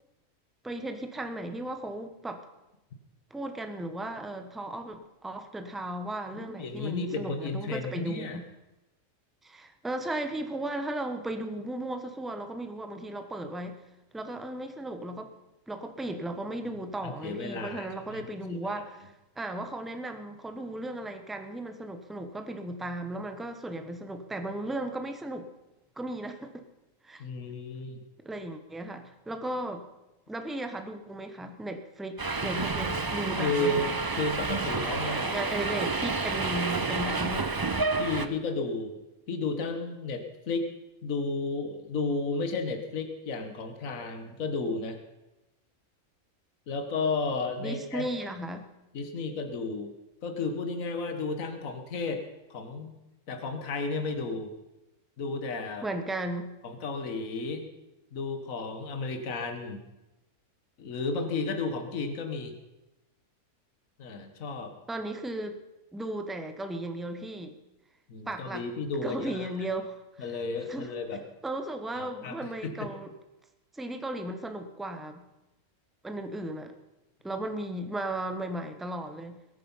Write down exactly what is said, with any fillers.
ไปทิศทางไหนที่ว่าเขาแบบพูดกันหรือว่าเอ่อ Talk of of the Town ว่าเรื่องไหนอย่างที่มันนี้นี่เป็นสนุคนนะอินตุ้มเทรก็นด์จะไปดูนะเนี่ยเออใช่พี่เพราะว่าถ้าเราไปดูมั่วๆซั่วๆเราก็ไม่รู้ว่าบางทีเราเปิดไว้แล้วก็เออไม่สนุกเราก็เราก็ปิดเราก็ไม่ดูต่อมันเสีไงพี่เพยเวลาราะฉะนั้นเราก็เลยไปดูว่าอ่าว่าเขาแนะนำเขาดูเรื่องอะไรกันที่มันสนุกสนุกก็ไปดูตามแล้วมันก็ส่วนใหญ่เป็นสนุกแต่บางเรื่องก็ไม่สนุกก็มีนะ อืมอะไรอย่างเงี้ยค่ะแล้วก็แล้วพี่อะค่ะดูไหมคะ Netflix ในพวกเนี้ยดูหนังคือคือปกติแล้วเนี่ยงานอดิเรกที่เป็นเป็นแบบนี้พี่พี่ก็ดูพี่ดูทั้ง Netflix ดูดูไม่ใช่ Netflix อย่างของพรามก็ดูนะแล้วก็ในดิสแอปนีย์อะคะดิสนีย์ก็ดูก็คือพูดง่ายๆว่าดูทั้งของเทศของแต่ของไทยเนี่ยไม่ดูดูแต่เหมือนกันของเกาหลีดูของอเมริกันหรือบางทีก็ดูของจีนก็มีอ่าชอบตอนนี้คือดูแต่เกาหลีอย่างเดียวพี่อืมเกาหลีปักหลักพี่ดูเกาหลีมาเยอะอย่างเดียว มันเลยมันเลยแบบ เรารู้สึกว่าครับทำไมเกาซีรีส์เกาหลีมันสนุกกว่าอันอื่นๆอะแล้วมันมีมาใหม่ๆตลอดเลย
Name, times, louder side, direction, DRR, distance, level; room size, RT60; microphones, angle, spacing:
voice 1, 0.6-2.4 3.3-8.4 9.4-13.8 14.1-15.3 15.7-25.5 26.0-26.7 27.0-27.2 28.2-29.8 30.3-33.8 35.2-37.6 47.6-48.6 55.8-56.5 64.9-65.6 65.9-67.5 68.3-68.7 69.0-70.3 70.7-70.9 71.4-73.1 73.7-75.2 76.0-76.7 77.2-79.4, right 1 dB, ahead, 7 dB, 0.8 m, -36 dB
voice 2, 6.4-8.4 17.0-18.2 18.5-18.8 27.2-28.0 33.4-35.3 38.0-38.9 39.3-40.7 41.0-45.0 46.7-48.3 48.9-49.9 50.2-52.2 52.5-52.9 53.3-54.5 55.2-55.9 56.6-57.7 58.1-59.8 60.8-62.5 64.0-64.8 68.1-69.5 70.2-71.2 72.0-72.4 72.6-72.9, left 3 dB, 65° left, 6 dB, 1.8 m, -33 dB
Subway metro underground, 32.2-38.3, right 3 dB, 35° right, 0.3 m, -30 dB
21.5 x 9.2 x 5.6 m, 0.99 s
omnidirectional pair, 1.5 m